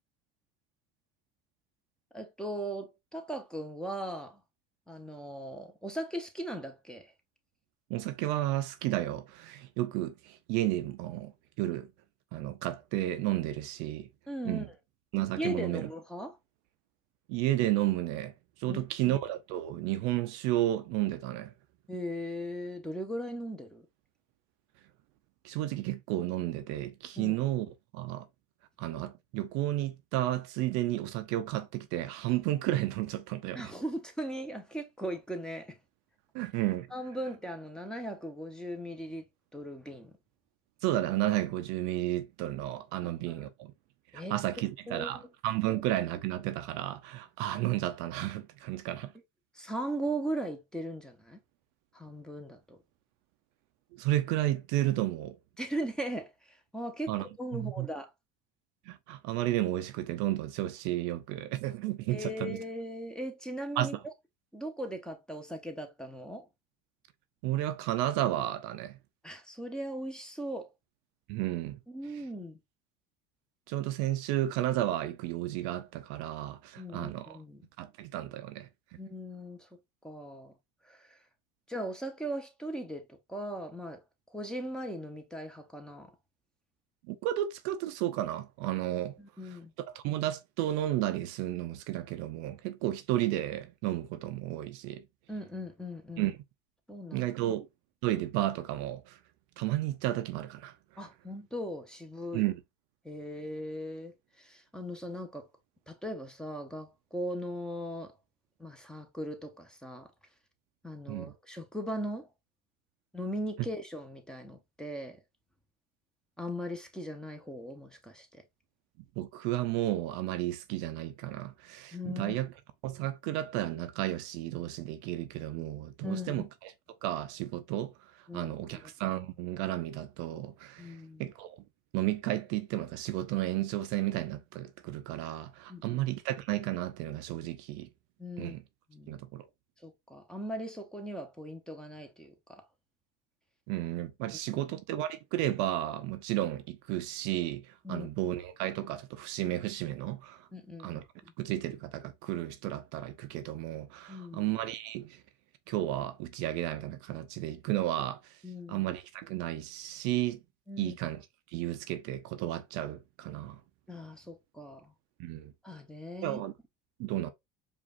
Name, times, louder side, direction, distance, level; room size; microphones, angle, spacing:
voice 1, 2.1-4.4 4.9-7.1 14.3-14.7 15.4-16.4 21.9-23.9 27.2-27.4 33.5-35.8 36.9-39.3 39.5-40.1 43.3-43.4 44.1-44.4 44.9-45.3 45.7-45.8 49.5-51.4 51.9-52.8 55.6-58.1 62.1-64.0 64.5-66.5 69.2-70.7 71.9-72.6 76.8-77.6 79.0-79.7 80.0-80.6 80.8-81.2 81.7-84.0 84.3-86.1 89.2-89.7 95.3-96.3 96.9-97.3 101.0-102.4 103.0-105.5 105.9-108.1 108.6-110.1 110.8-112.3 113.1-115.2 116.4-118.4 121.9-122.4 126.0-126.4 128.3-128.8 130.8-131.2 135.7-136.0 138.2-138.5 138.9-139.2 139.8-142.6 144.5-144.6 147.8-148.1 150.5-151.0 154.1-154.5 158.4-158.9 160.7-161.0 163.9-164.9 165.6-166.4, equal, ahead, 1.0 m, -39 dB
voice 2, 7.9-11.3 11.6-11.9 12.3-14.1 14.4-14.7 15.1-15.9 17.3-18.3 18.6-21.5 25.4-27.7 27.9-28.3 28.8-33.7 36.3-36.9 40.8-43.7 44.1-49.1 53.9-55.4 57.1-57.3 57.5-57.9 58.9-62.6 63.8-63.9 67.4-69.0 71.3-71.8 73.7-77.4 77.8-78.7 87.1-89.2 89.9-95.0 96.2-96.4 97.1-97.7 98.0-99.2 99.6-100.7 102.3-102.6 111.1-111.3 119.2-122.5 122.8-126.4 127.0-127.9 128.2-131.6 131.9-137.9 138.4-138.6 139.1-139.5 143.7-150.5 150.8-151.0 151.4-155.2 155.7-158.4 158.7-160.4 160.8-161.2 161.5-163.6 165.2-165.5 166.2-166.5 167.0-167.3, right 14 dB, 70° right, 0.6 m, -32 dB
4.9 x 2.6 x 2.5 m
hypercardioid pair, 80°, 30 cm